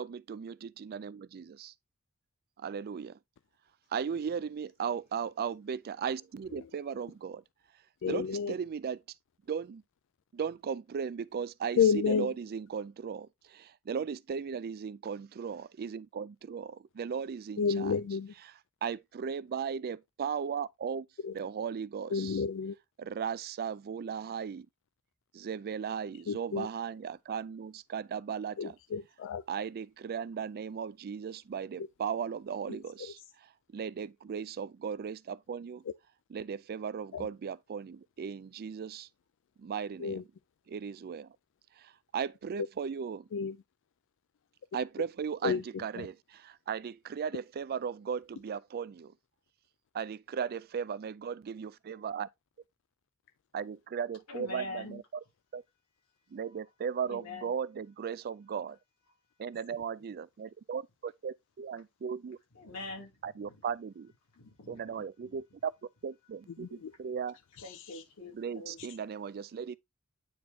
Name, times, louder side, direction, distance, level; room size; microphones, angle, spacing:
voice 1, 0.0-1.7 2.6-3.2 3.9-7.4 8.0-9.0 9.5-9.8 10.3-18.0 18.4-21.1 21.3-22.4 23.0-24.7 25.3-28.8 29.5-35.8 36.3-39.1 39.6-40.2 40.7-41.4 41.8-43.3 44.7-49.1 49.9-52.3 53.5-55.0 55.5-55.6 56.3-58.8 59.4-62.4 63.2-64.1 64.7-65.7 66.0-67.4 68.3-69.7, right 7 dB, 45° right, 0.3 m, -37 dB
voice 2, 8.0-8.5 11.8-12.3 17.6-18.3 21.2-21.3 22.1-22.8 26.3-26.7 28.6-29.4 37.1-37.3 40.0-40.2 43.3-43.6 45.4-45.6 46.0-46.1 66.6-66.9 67.6-68.0, left 6 dB, 60° left, 0.4 m, -30 dB
voice 3, 54.3-55.0 57.1-57.5 62.5-63.6 64.4-64.9 65.2-65.3 67.6-68.8, left 2 dB, 85° left, 3.0 m, -44 dB
9.4 x 4.4 x 2.7 m
head